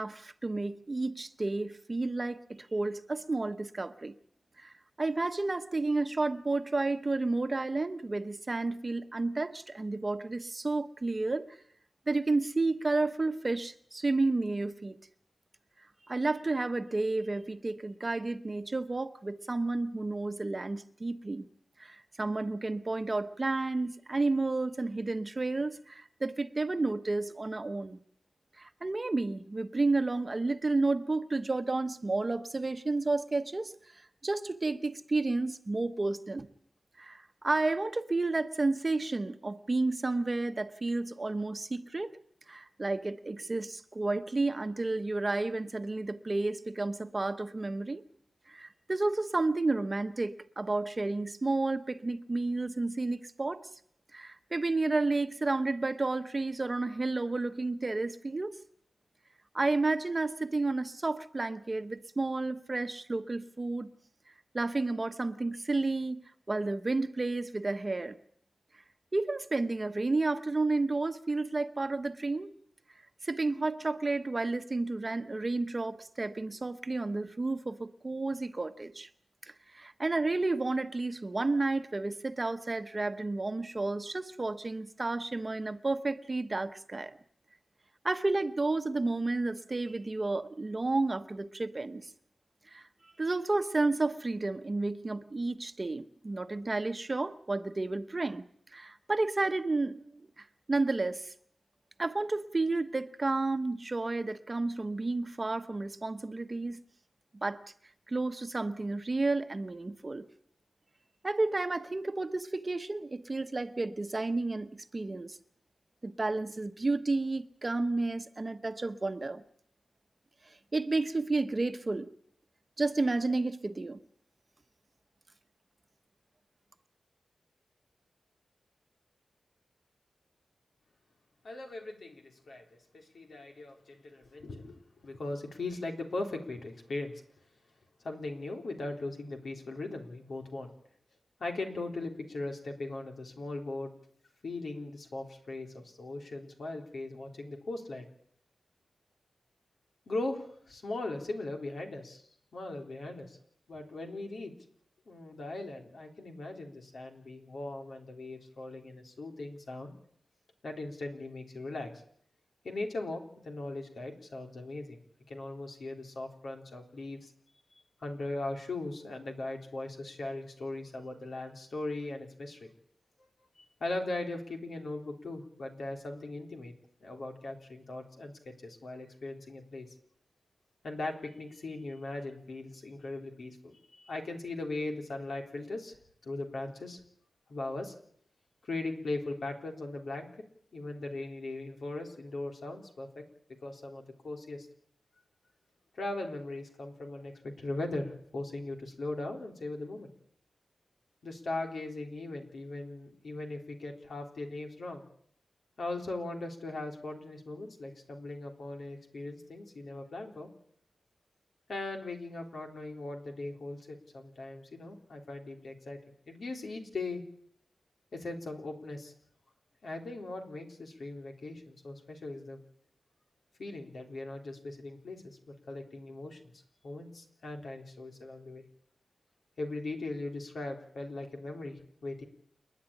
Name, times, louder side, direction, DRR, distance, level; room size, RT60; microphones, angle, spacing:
voice 1, 0.0-4.1 4.6-11.6 12.1-15.0 16.1-21.4 21.8-28.0 28.6-36.5 37.0-42.2 42.5-48.0 48.5-53.7 54.1-58.6 59.5-63.9 64.5-66.2 66.5-68.2 69.1-72.5 73.2-79.1 79.4-87.1 88.0-92.1 92.7-98.4 98.7-101.3 102.0-106.8 107.3-107.6 108.1-110.2 111.2-115.4 116.0-119.4 120.4-122.1 122.8-124.0, right 3 dB, 30° right, 9 dB, 1.1 m, -31 dB
voice 2, 131.4-132.7 132.9-134.8 135.0-137.1 138.0-140.7 141.4-143.9 144.4-148.1 150.1-152.2 152.5-153.4 153.7-154.5 155.1-159.9 160.6-161.9 162.6-165.0 165.3-167.3 168.0-172.7 173.8-176.7 177.0-179.9 180.8-185.9 186.2-187.0 187.5-187.9 188.6-190.3 190.7-193.2 193.6-194.7 195.9-200.1 201.2-205.0 205.8-210.5 211.7-217.2 218.1-219.1 219.8-222.6 223.6-226.4 226.8-228.6 229.6-232.2, left 2 dB, 70° left, 3 dB, 3.7 m, -39 dB
29.5 x 10.0 x 10.0 m, 0.66 s
wide cardioid pair, 110°, 0 cm